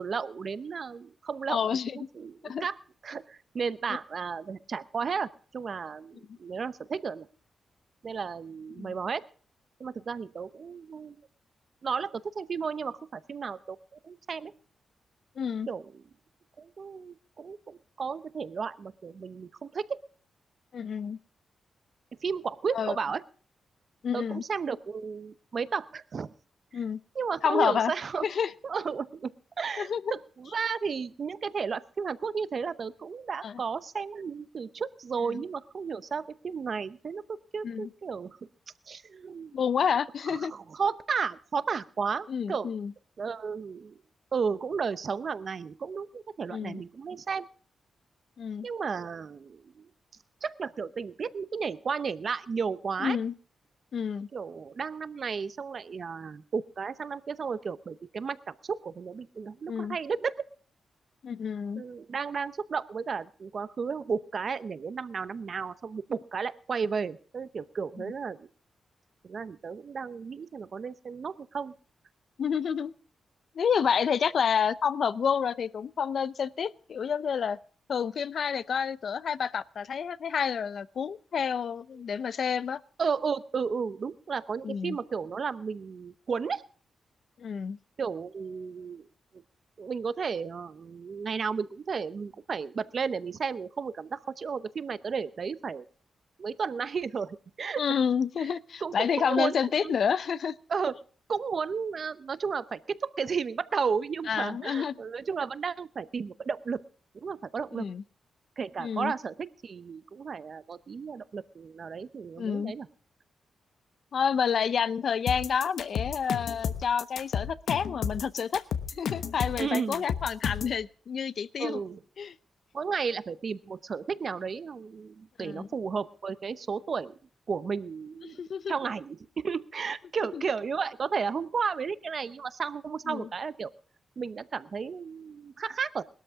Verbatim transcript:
lậu đến uh, không lậu, các nền tảng là trải qua hết rồi, chung là nó là sở thích rồi, nên là mày bảo hết. Nhưng mà thực ra thì tớ cũng nói là tớ thích xem phim thôi, nhưng mà không phải phim nào tớ cũng xem ấy. Ừ. Kiểu cũng, cũng cũng có cái thể loại mà kiểu mình không thích ấy. Ừ. Cái phim Quả Quýt ừ. cậu bảo ấy, tớ ừ. cũng xem được mấy tập. Ừ. Nhưng mà không, không hiểu sao. Thực ra thì những cái thể loại phim Hàn Quốc như thế là tớ cũng đã à. có xem từ trước rồi, nhưng mà không hiểu sao cái phim này thế nó cứ kiểu, ừ. kiểu... buồn quá hả? khó tả khó tả quá. ừ. Kiểu ừ. Uh, ừ cũng đời sống hàng ngày cũng đúng, cái thể loại ừ. này mình cũng hay xem. ừ. Nhưng mà chắc là kiểu tình tiết cứ nhảy qua nhảy lại nhiều quá ấy. ừ. Ừ. Kiểu đang năm này xong lại uh, ụp cái sang năm kia, xong rồi kiểu bởi vì cái mạch cảm xúc của mình nó bị nó, nó ừ. có hay đứt đứt ấy. ừ. đang đang xúc động với cả quá khứ, bụp cái lại nhảy đến năm nào năm nào, xong bụp, bụp cái lại quay về, kiểu kiểu thế là thực ra thì tớ cũng đang nghĩ xem là có nên xem nốt hay không. Nếu như vậy thì chắc là không hợp gu rồi thì cũng không nên xem tiếp. Kiểu giống như là thường phim hay thì coi cỡ hai ba tập là thấy thấy hay rồi là cuốn theo để mà xem á. Ừ ừ ừ ừ đúng là có những cái ừ. phim mà kiểu nó làm mình cuốn ấy. Ừ. Kiểu mình có thể ngày nào mình cũng thể mình cũng phải bật lên để mình xem, mình không phải cảm giác khó chịu. Cái phim này tớ để đấy phải mấy tuần nay rồi. Ừ. Vậy thì không nên xem tiếp nữa. Ừ. Cũng muốn nói chung là phải kết thúc cái gì mình bắt đầu, nhưng mà à. nói chung là vẫn đang phải tìm một cái động lực, đúng là phải có động lực. ừ. Kể cả ừ. có là sở thích thì cũng phải có tí động lực nào đấy thì nó mới ừ. thấy được. Thôi mình lại dành thời gian đó để uh, cho cái sở thích khác mà mình thật sự thích, thay vì ừ. phải cố gắng hoàn thành thì như chỉ tiêu. ừ. Mỗi ngày lại phải tìm một sở thích nào đấy để ừ. nó phù hợp với cái số tuổi của mình theo ngày. kiểu kiểu như vậy. Có thể là hôm qua mới thích cái này, nhưng mà sau hôm sau một cái là kiểu mình đã cảm thấy khác khác rồi.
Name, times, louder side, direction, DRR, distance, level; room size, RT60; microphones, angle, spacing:
voice 1, 0.0-1.6 1.9-2.8 3.0-7.3 8.0-9.2 9.8-11.2 11.8-13.8 14.0-14.5 15.7-15.8 16.6-20.0 22.2-23.2 24.1-26.3 27.1-28.3 28.6-29.3 29.6-38.4 38.9-39.5 40.3-42.7 43.2-44.0 44.3-47.5 48.6-49.9 50.4-53.2 54.3-60.3 61.8-68.5 69.2-71.7 83.0-86.6 88.0-89.1 89.3-89.4 89.8-95.9 96.4-98.0 98.4-98.5 98.8-99.6 99.8-99.9 100.7-100.9 101.3-106.8 107.1-107.8 108.6-112.9 119.6-120.0 121.6-122.0 122.7-127.2 127.5-128.4 128.7-133.7 134.2-136.0, right 5 dB, 45° right, 15 dB, 0.7 m, -33 dB
voice 2, 1.5-2.0 2.4-2.7 6.3-6.4 8.7-8.9 15.4-15.7 20.7-21.2 22.7-23.0 24.0-24.4 26.7-27.0 27.4-27.9 28.2-28.5 29.8-30.0 33.4-33.6 35.3-35.4 37.6-37.9 39.5-40.5 42.3-42.9 46.5-46.8 48.4-48.7 53.0-53.3 53.9-54.3 59.7-60.0 61.2-61.8 72.4-72.9 73.5-77.6 77.9-82.8 84.6-85.0 87.4-87.8 97.8-100.5 104.3-105.0 107.7-108.0 108.8-109.1 112.4-112.7 114.1-118.6 118.9-121.8 122.2-122.3 125.4-125.7 128.2-128.7 130.3-130.4 133.1-133.3, left 7 dB, 55° left, 17 dB, 0.6 m, -29 dB
sound 1, 115.3-120.8, left 7 dB, 90° left, 1.1 m, -32 dB
20.0 x 13.0 x 3.6 m, 0.42 s
wide cardioid pair, 155°, 0 cm